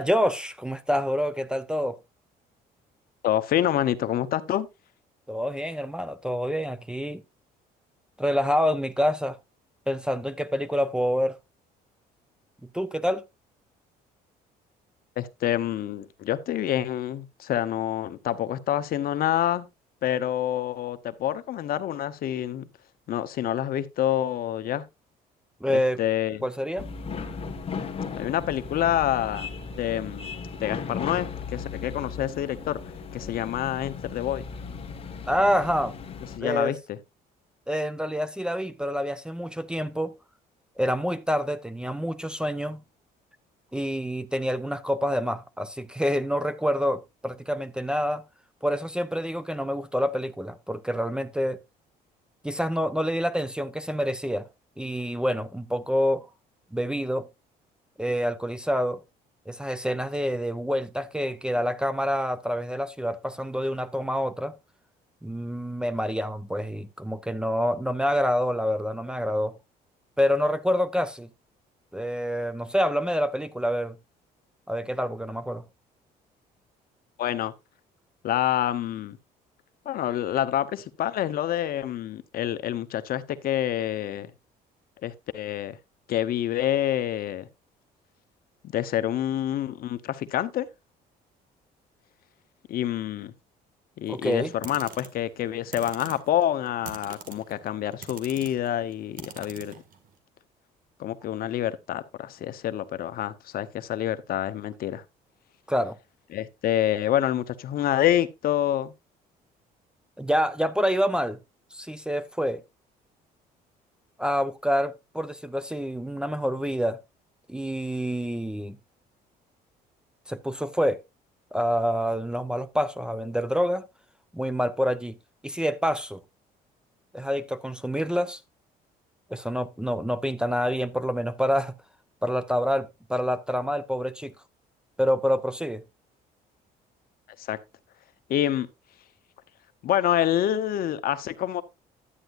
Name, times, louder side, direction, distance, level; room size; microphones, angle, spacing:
voice 1, 0.0-2.0 5.3-7.2 8.2-9.4 9.9-11.4 12.7-13.2 25.6-26.0 26.4-26.9 35.3-35.9 36.4-36.7 37.7-40.1 40.8-42.8 43.7-48.2 48.6-51.6 52.4-54.4 54.8-56.3 56.7-57.3 58.0-59.0 59.5-64.5 65.2-69.6 70.2-71.3 71.9-74.0 74.7-75.6 94.1-94.5 105.7-106.0 110.2-111.4 111.7-112.6 114.2-117.0 117.5-118.8 120.3-121.0 121.5-123.8 124.3-125.2 125.4-126.2 127.1-128.4 129.3-131.7 132.2-134.3 135.0-135.8, equal, 5° right, 0.5 m, -27 dB
voice 2, 3.2-4.7 15.2-19.6 20.0-22.6 23.1-24.8 25.7-26.4 28.2-32.8 33.1-34.4 36.4-37.0 77.2-77.5 78.2-79.2 79.9-84.3 85.0-85.8 86.1-87.5 88.6-90.7 92.7-93.3 94.0-99.7 101.0-105.0 106.3-108.9 137.4-137.6 138.3-138.7 139.8-141.6, left 11 dB, 60° left, 0.8 m, -27 dB
sound 1, 26.8-36.4, left 5 dB, 35° left, 1.4 m, -36 dB
sound 2, 94.1-100.1, right 6 dB, 55° right, 1.8 m, -44 dB
11.0 x 9.1 x 2.5 m
cardioid pair, 110°, 17 cm